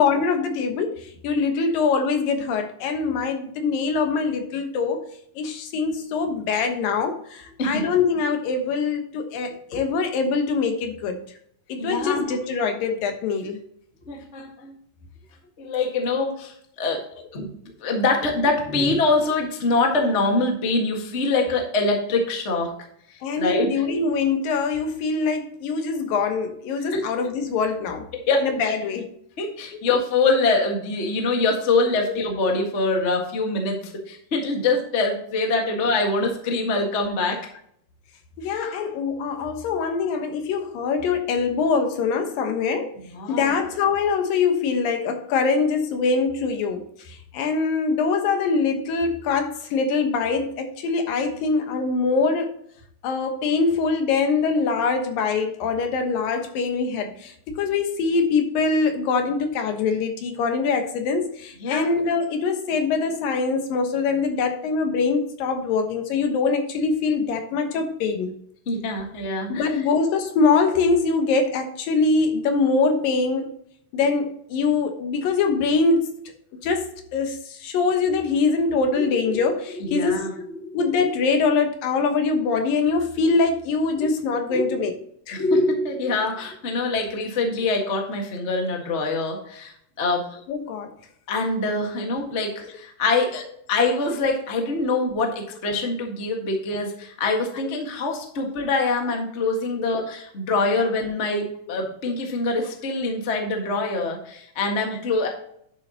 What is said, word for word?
corner of the table, your little toe always get hurt, and my the nail of my little toe is seeing so bad now. I don't think I would able to e- ever able to make it good. It was just Yeah. deteriorated that nail. Like, you know, uh, that that pain also, it's not a normal pain. You feel like a electric shock, And right? during winter, you feel like you just gone, you're just out of this world now in a Yeah. bad way. Your soul, le- you know, your soul left your body for a few minutes. It'll just uh, say that, you know, I want to scream, I'll come back. Yeah, and o- uh, also one thing, I mean, if you hurt your elbow also, na, somewhere, Yeah. that's how it also you feel like a current just went through you. And those are the little cuts, little bites, actually, I think are more uh, painful than the large bite or the, the large pain we had. Because we see people got into casualty, got into accidents, Yeah. and uh, it was said by the science most of the time that that time your brain stopped working, so you don't actually feel that much of pain. Yeah. Yeah. But those the small things you get actually the more pain than you, because your brain st- just uh, shows you that he is in total danger. He just Yeah. put that red all, at, all over your body and you feel like you just not going to make it. Yeah. You know, like recently I caught my finger in a drawer. Um, Oh God. and uh, you know, like i i was like, I didn't know what expression to give, because I was thinking how stupid I am. I'm closing the drawer when my uh, pinky finger is still inside the drawer, and i'm clo-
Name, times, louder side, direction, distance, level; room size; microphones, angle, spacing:
voice 1, 0.0-5.1 5.4-11.2 11.7-13.6 23.2-28.1 28.4-29.1 32.0-32.1 38.4-43.0 43.3-52.5 53.0-68.3 69.5-73.5 73.9-76.2 76.6-80.3 80.7-84.9 85.3-85.4 90.5-90.9, left 4 dB, 80° left, 3.0 m, -23 dB
voice 2, 11.8-12.2 14.1-14.7 15.6-17.0 17.3-17.5 17.8-22.7 23.4-23.7 26.9-27.1 28.1-28.7 29.4-37.4 38.4-38.7 43.1-43.5 61.6-61.9 68.7-69.7 78.9-79.4 79.8-80.8 84.0-84.1 84.5-84.8 85.3-90.3 91.3-93.4 93.7-105.3, left 3 dB, 35° left, 1.1 m, -24 dB
10.5 x 7.7 x 2.9 m
omnidirectional pair, 4.0 m